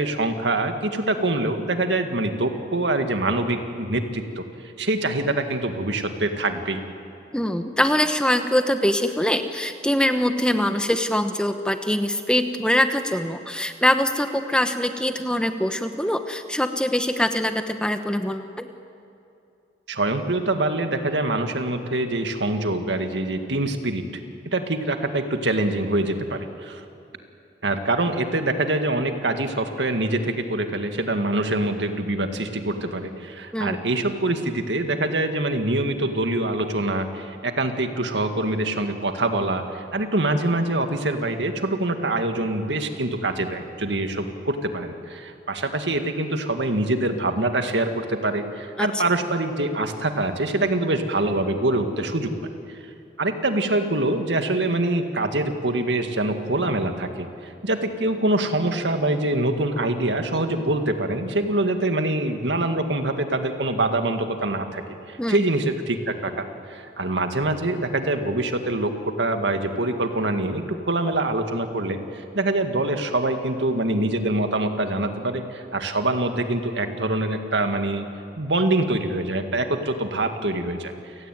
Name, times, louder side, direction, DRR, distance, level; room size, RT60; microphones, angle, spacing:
voice 1, 0.0-4.4 4.8-6.8 19.9-26.8 27.6-52.3 53.2-64.8 65.1-78.1 78.4-80.9, right 2 dB, 85° right, 6 dB, 2.0 m, -24 dB
voice 2, 7.3-18.7 33.5-33.8 48.8-48.9 65.2-65.4, left 1 dB, 5° left, 7 dB, 1.0 m, -23 dB
29.0 x 17.5 x 9.4 m, 2.6 s
head